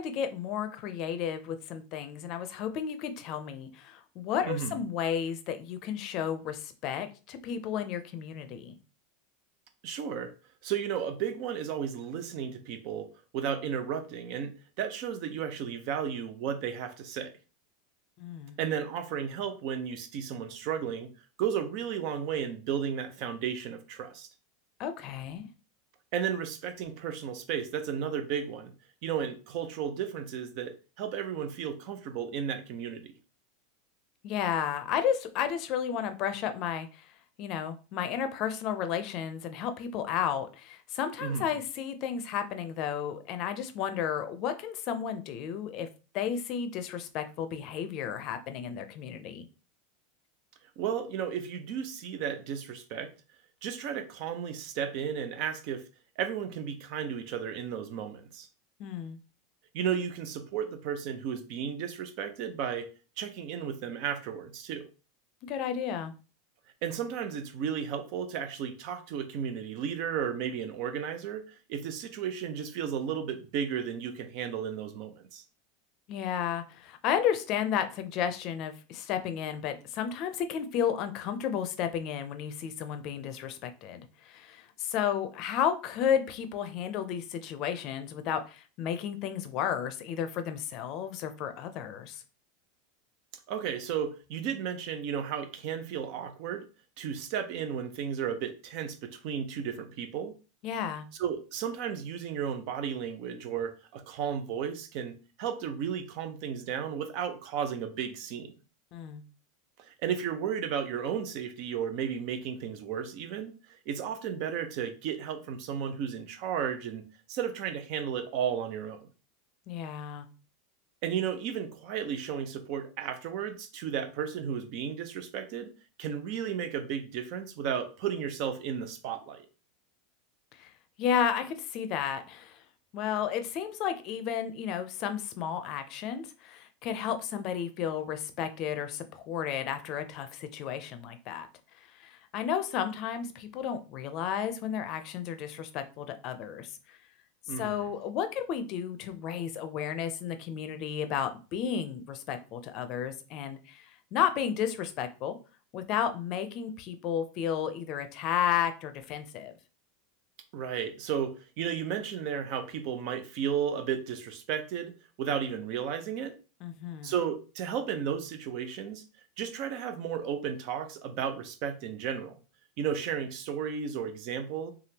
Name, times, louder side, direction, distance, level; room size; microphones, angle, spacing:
voice 1, 0.0-8.8 18.2-18.6 24.8-25.5 34.2-37.1 37.4-45.9 46.1-49.5 58.8-59.2 65.4-66.1 76.1-92.2 100.6-101.1 108.9-109.2 119.7-120.3 130.5-130.7 131.0-132.6 132.9-141.5 141.8-147.0 147.6-155.4 155.7-159.5 166.6-167.1, left 8 dB, 50° left, 0.5 m, -33 dB
voice 2, 4.4-4.8 9.8-10.3 10.6-17.3 18.6-21.1 21.4-24.3 26.1-28.7 29.0-33.1 41.2-41.5 50.8-53.1 53.6-55.8 56.2-58.5 59.7-62.9 63.2-64.9 66.8-71.4 71.7-75.4 93.5-96.7 97.0-100.3 101.2-108.5 109.9-119.0 121.0-125.7 126.0-129.5 147.5-147.9 160.5-166.4 167.0-169.0 169.4-172.3 172.8-174.7, right 8 dB, 60° right, 0.6 m, -34 dB
3.4 x 2.3 x 2.8 m
supercardioid pair, 120°, 0 cm